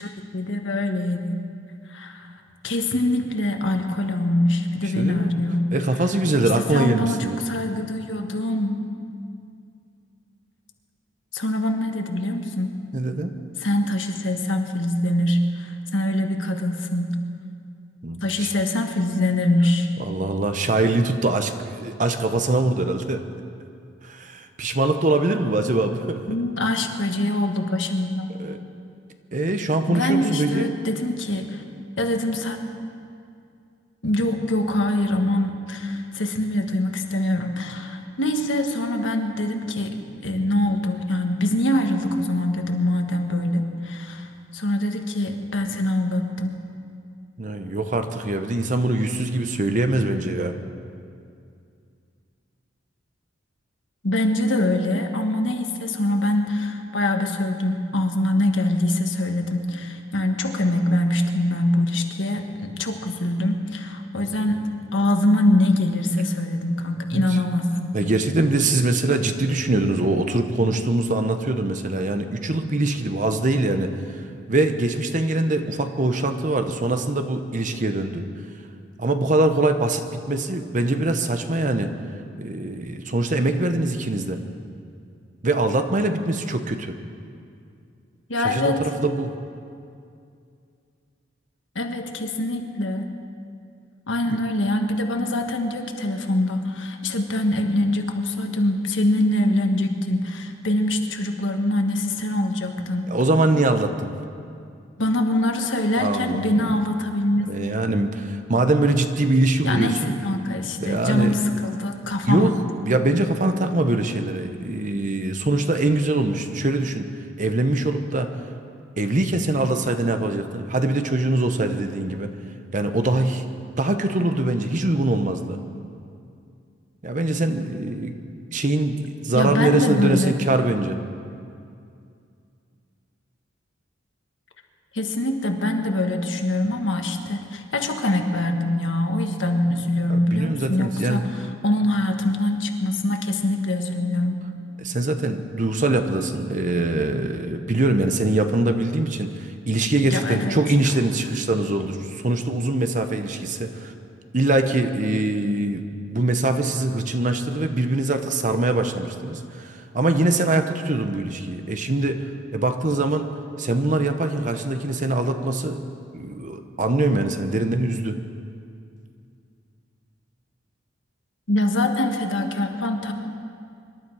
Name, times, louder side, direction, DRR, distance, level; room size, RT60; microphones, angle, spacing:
voice 1, 0.0-1.4 1.9-2.3 2.6-5.7 6.6-8.8 11.3-12.7 13.6-17.1 18.2-19.9 26.3-28.3 29.9-31.6 32.0-32.6 34.0-40.0 40.2-46.6 54.0-64.6 64.9-67.9 88.3-88.8 91.7-93.1 94.1-103.0 105.0-107.5 109.6-112.5 129.3-130.3 134.9-141.3 141.6-144.4 150.0-150.6 171.5-173.1, left 1 dB, 85° left, 4 dB, 1.5 m, -23 dB
voice 2, 4.8-5.4 5.7-7.4 12.9-13.3 18.0-18.5 20.0-23.2 24.0-26.3 28.4-28.6 29.3-30.7 47.4-50.5 67.1-67.3 67.9-73.9 74.5-78.3 79.0-81.9 82.4-84.4 85.4-86.9 88.4-89.3 94.2-94.4 103.1-104.1 106.0-106.8 107.5-110.2 110.8-111.3 112.3-112.5 112.8-117.1 117.4-118.3 119.0-122.3 122.7-123.4 123.7-125.6 127.0-128.1 128.5-129.0 129.2-131.0 140.1-141.2 144.8-153.9 154.3-155.8 156.1-162.3 162.5-163.3 163.6-165.8 166.1-168.2, right 2 dB, 40° right, 8 dB, 0.9 m, -23 dB
25.0 x 12.0 x 4.8 m, 2.4 s
head